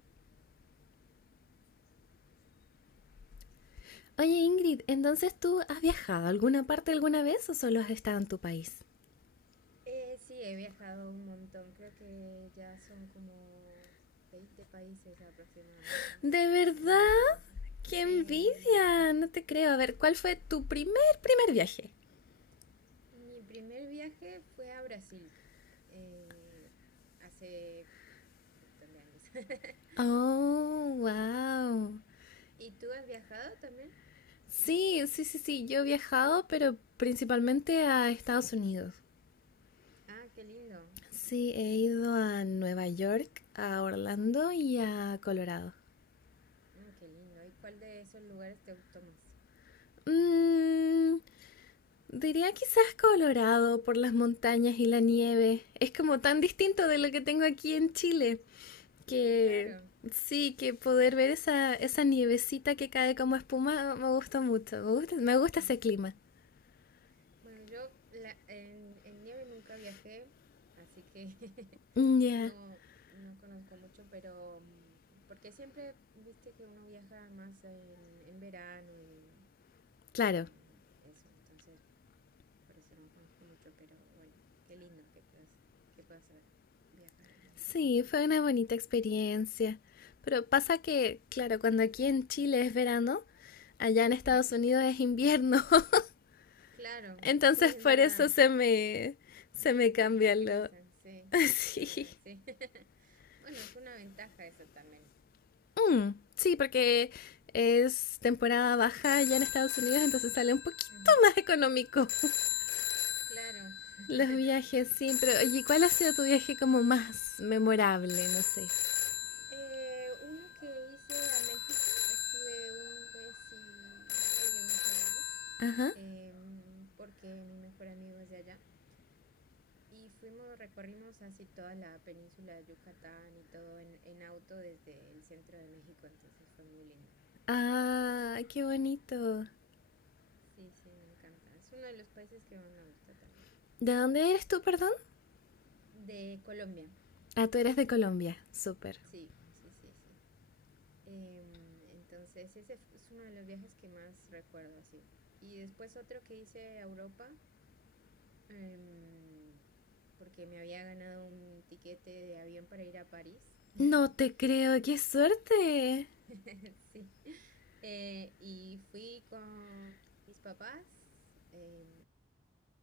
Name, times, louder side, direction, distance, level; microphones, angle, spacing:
voice 1, 3.9-8.7 15.8-17.4 17.9-21.9 30.0-32.0 34.6-38.9 41.3-43.3 43.6-45.7 50.1-51.2 52.1-58.8 59.1-59.7 60.0-66.1 72.0-72.5 80.1-80.5 87.7-89.8 90.3-93.2 93.8-96.1 97.2-99.1 99.6-100.7 101.3-102.1 105.8-112.3 114.1-118.7 125.6-125.9 137.5-139.5 143.8-145.0 147.4-148.3 148.7-149.0 163.8-166.1, left 6 dB, 55° left, 0.3 m, -29 dB
voice 2, 9.9-13.9 14.3-17.6 17.9-19.1 23.1-25.3 25.9-26.7 27.2-27.9 28.6-30.1 32.6-33.9 40.1-41.1 41.7-41.9 46.7-49.2 59.4-59.9 65.6-65.8 67.4-70.3 70.8-72.0 72.3-79.5 80.2-81.8 82.7-84.4 84.7-85.5 86.0-86.5 86.9-87.6 94.2-94.5 96.7-97.3 97.6-98.3 100.0-105.1 110.9-111.2 113.3-114.5 119.5-125.3 125.9-128.6 129.9-137.1 140.6-143.5 145.9-147.0 149.1-149.3 149.6-150.2 151.1-155.1 155.4-157.4 158.5-159.6 160.2-163.4 163.7-164.1 166.3-170.0 170.3-170.9 171.5-172.1, right 2 dB, 50° right, 3.4 m, -50 dB
sound 1, 109.0-125.9, left 13 dB, 85° left, 2.0 m, -36 dB
head